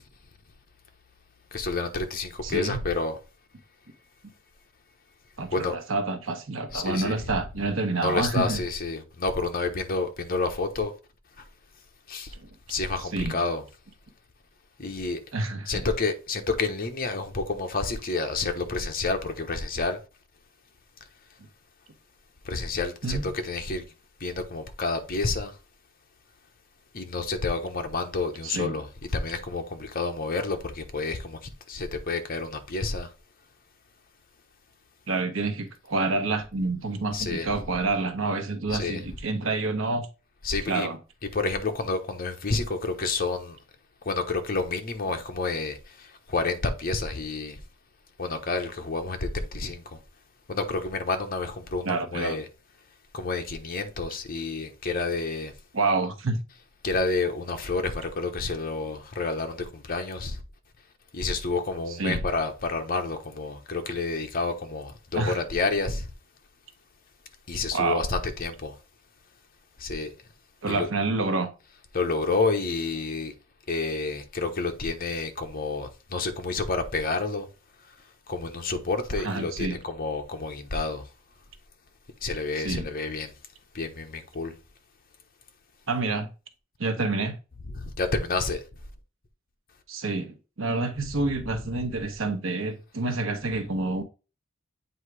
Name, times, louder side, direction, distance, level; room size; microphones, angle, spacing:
voice 1, 1.5-3.2 5.5-5.8 6.7-7.2 8.0-10.9 12.1-12.3 12.7-13.6 14.8-15.2 15.7-20.0 22.4-23.8 24.2-25.5 26.9-28.9 29.1-31.4 31.7-33.1 37.1-37.5 38.7-39.0 40.4-40.9 41.3-43.6 44.0-47.6 48.2-49.8 50.5-52.4 53.1-55.5 56.8-60.4 61.1-66.1 67.5-68.7 69.8-70.1 70.7-70.9 71.9-73.3 73.7-77.5 78.3-81.0 82.2-83.3 83.7-84.5 87.7-88.6 91.5-91.6, left 3 dB, 45° left, 1.0 m, -29 dB
voice 2, 2.4-2.8 5.4-8.6 12.4-12.5 13.0-13.4 15.3-15.9 23.0-23.3 28.4-28.8 35.1-40.1 40.7-41.0 51.8-52.4 55.7-56.4 62.0-62.2 65.1-65.4 67.7-68.1 70.6-71.5 79.2-79.8 82.6-82.9 85.9-86.3 86.8-87.3 89.9-94.0, right 3 dB, 70° right, 1.0 m, -28 dB
8.0 x 2.8 x 4.7 m
head